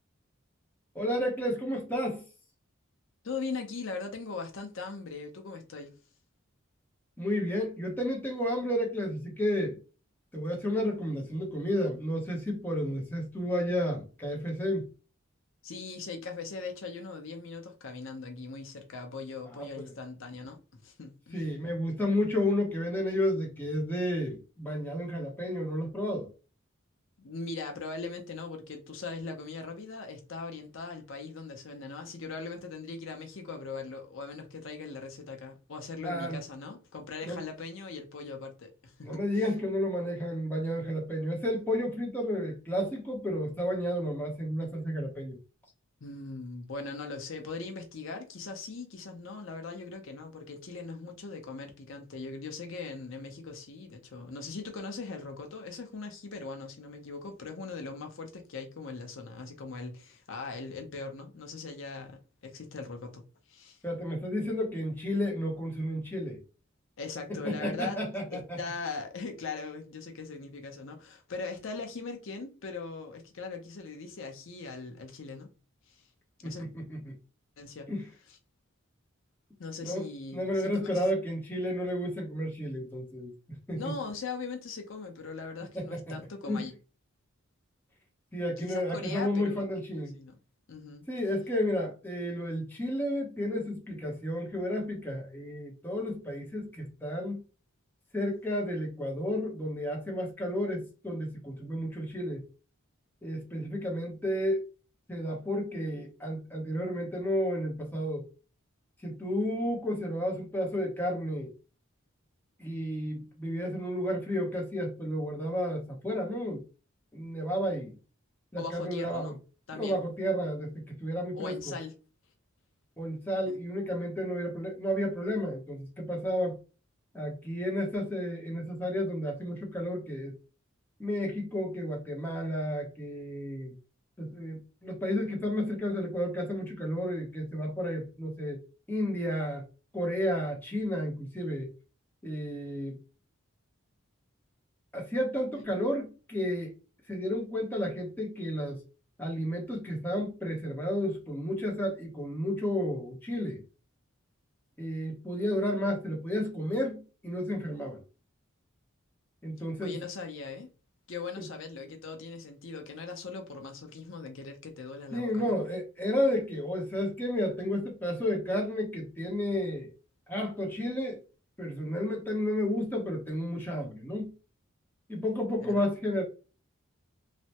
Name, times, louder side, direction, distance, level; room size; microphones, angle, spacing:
voice 1, 0.9-2.3 7.2-9.8 10.3-14.9 19.6-19.9 21.3-26.3 36.0-36.4 37.2-37.4 39.0-45.4 63.8-66.4 67.4-68.6 76.4-77.2 77.9-78.0 79.8-80.1 80.3-83.9 85.7-86.1 86.5-86.7 88.3-90.1 91.1-97.4 98.1-102.4 103.2-104.6 105.1-108.3 109.0-111.5 112.6-116.6 117.1-118.0 118.5-119.3 119.7-121.7 123.0-126.6 127.1-130.3 131.0-133.7 134.2-138.6 138.9-139.6 139.9-141.7 142.2-143.0 144.9-146.7 147.1-148.8 149.2-153.6 154.8-158.0 159.4-160.0 165.1-169.9 170.3-171.2 171.6-174.3 175.1-176.2, equal, 10° left, 0.8 m, -32 dB
voice 2, 3.2-6.0 15.6-21.5 27.2-39.4 46.0-63.8 67.0-68.0 68.3-75.5 75.9-76.1 76.4-76.7 77.6-77.9 78.3-78.4 79.6-81.0 83.7-86.7 88.6-89.7 90.1-90.4 90.7-91.0 118.6-119.4 119.7-120.0 121.3-121.9 123.5-123.6 145.6-145.8 159.6-160.7 161.1-165.6 175.6-175.8, left 4 dB, 65° left, 0.6 m, -40 dB
3.2 x 2.1 x 2.8 m
head